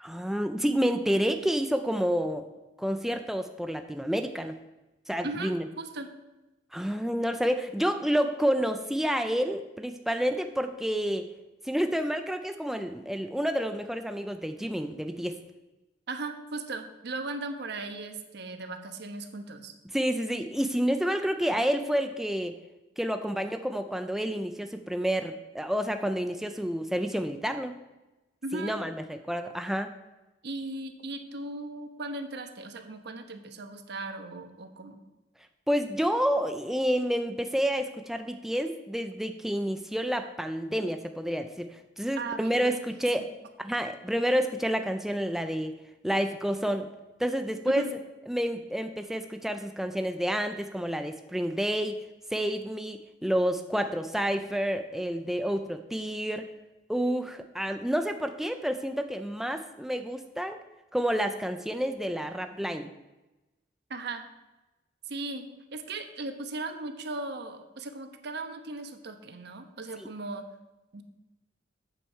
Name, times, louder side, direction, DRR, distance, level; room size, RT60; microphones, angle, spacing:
voice 1, 0.0-2.4 2.8-4.6 5.1-5.7 6.7-11.3 11.6-15.4 19.9-22.5 23.0-27.7 28.5-29.9 35.7-43.3 43.6-45.8 46.0-46.9 47.2-47.8 48.3-52.0 52.3-56.5 56.9-60.6 60.9-62.9, equal, ahead, 6 dB, 0.4 m, -29 dB
voice 2, 5.2-6.1 16.1-19.7 28.4-28.8 30.4-35.0 42.2-43.2 63.9-64.2 65.1-70.4 70.9-71.0, right 2 dB, 65° right, 7 dB, 0.9 m, -38 dB
8.3 x 4.4 x 7.1 m, 1.0 s
head